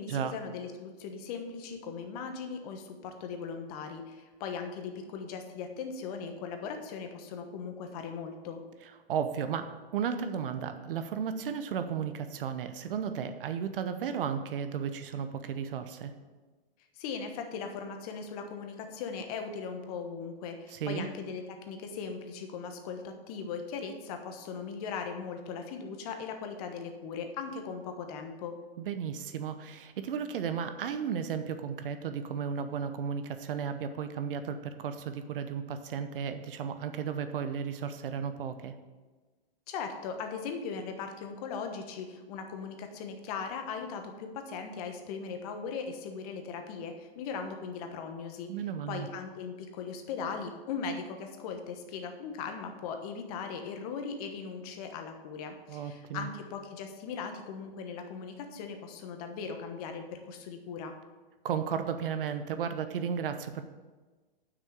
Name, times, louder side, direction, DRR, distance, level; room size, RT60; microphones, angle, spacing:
voice 1, 0.0-8.6 17.0-28.6 39.7-48.5 48.9-61.0, left 5 dB, 40° left, 5 dB, 1.2 m, -39 dB
voice 2, 9.1-16.1 20.7-21.1 28.8-38.7 48.5-49.1 55.7-56.3 61.4-63.6, right 7 dB, 60° right, 9 dB, 1.0 m, -34 dB
8.1 x 6.2 x 6.7 m, 1.3 s
hypercardioid pair, 140°, 30 cm